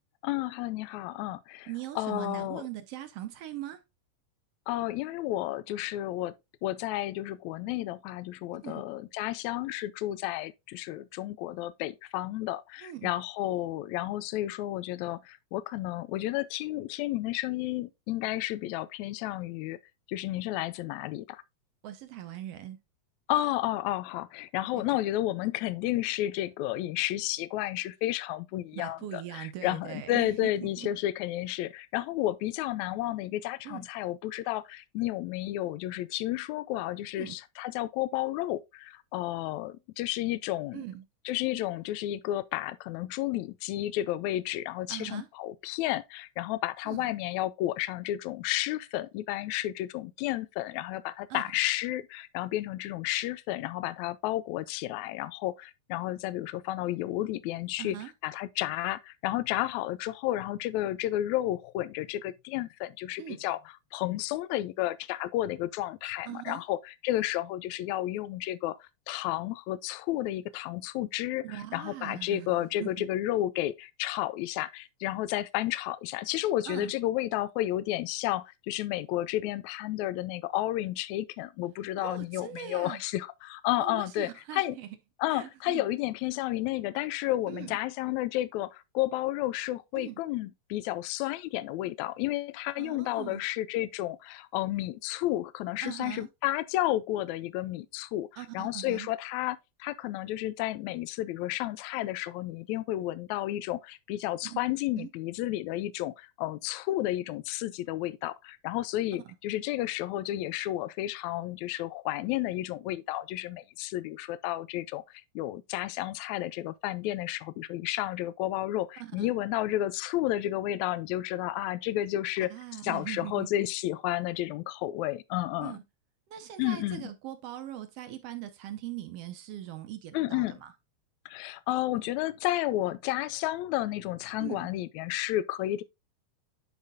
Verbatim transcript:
嗯，Hello，你好，嗯，你有什么难忘呃，的家常菜吗？哦，因为我就是我我在就是国内的话，就是我嗯的家乡是住在就是中国的北方的，嗯然后然后所以说我觉得我可能我觉得听听您的声音应该是比较偏向于就是您是来自哪里的？我是台湾人。哦哦哦，好，然后那我嗯，觉得我们肯定是这个饮食习惯是非常不一样蛮不的，一样，然后对对。对对，的确是肯定是。然后我比较难忘的一个家常嗯菜，我不知道你有没有就是听说过啊，就是嗯它叫锅包肉，呃，就是一种嗯，就是一种就是一个把可能猪里脊这个位置，然后切成啊哈，薄片，然后把它嗯外面要裹上这种湿粉，一般是这种淀粉，然后要把它打嗯湿，然后变成这种湿粉，然后把它包裹起来，然后然后再比如说放到油里边去啊哈，把它炸，然后炸好了之后，然后这个这个肉混着这个淀粉，就是比嗯较蓬松的一个炸过的一个状态嘛。然啊哈，后这个时候就是要用这个糖和醋的一个糖醋汁，然后把这哇，个这个这个肉给炒一下，然后再翻炒一下。其实我觉得嗯，这个味道会有点像，就是美国这边 Panda 的那个 Orange Chicken，我不知道哦，你有真没有 的呀？喜欢？嗯哦，我嗯，对，喜欢它诶。嗯，它有一点偏向于那个，但是我们嗯家乡的这个锅包肉是会嗯，更比较酸一点的味道，因为它用到的哦，是这种呃米醋，可能是算是啊哈，发酵过的一个米醋，啊哈然后所以啊哈，说它它可能就是在每一次比如说上菜的时候，你一定会闻到一种比较嗯窜进你嗯鼻子里的一种呃醋的一种刺激的味道，然后所以嗯就是这个时候就也是我非常就是怀念的一种味道，就是每一次比如说到这种有家乡菜的这个饭店的时候，比如说一上这个锅包肉，啊哈，你一闻到这个醋的这个味道，你就知道啊，这个就是啊。小时候最喜欢的这种口味。嗯嗯嗯，那现在这个嗯嗯锅包肉在一般的餐厅里面是容易点得嗯嗯。到的吗？呃，我觉得在我家乡的那种餐馆嗯里边是可以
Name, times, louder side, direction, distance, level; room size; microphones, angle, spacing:
voice 1, 0.2-1.7 2.0-2.6 4.7-6.3 6.6-19.8 20.1-21.4 23.3-40.8 41.3-58.0 58.2-63.6 63.9-84.8 85.2-98.3 98.5-115.0 115.4-122.5 122.8-125.8 126.6-127.0 130.1-130.6 131.3-135.8, left 15 dB, 80° left, 1.9 m, -32 dB
voice 2, 1.7-3.8 8.6-8.9 12.8-13.1 21.8-22.8 24.7-25.0 28.7-30.9 33.6-33.9 37.2-37.4 40.7-41.1 44.9-45.3 46.8-47.1 51.3-51.4 57.8-58.1 63.2-63.4 66.2-66.6 71.4-72.9 76.7-76.9 82.0-83.0 83.8-84.9 85.3-85.8 87.5-87.8 89.9-90.2 92.8-93.4 95.8-96.3 98.4-99.1 104.4-104.6 105.0-105.1 109.1-109.4 119.0-119.3 122.5-123.5 125.6-125.8 126.3-130.7 134.4-134.7, right 12 dB, 75° right, 1.5 m, -41 dB
10.5 x 4.9 x 2.6 m
omnidirectional pair, 3.4 m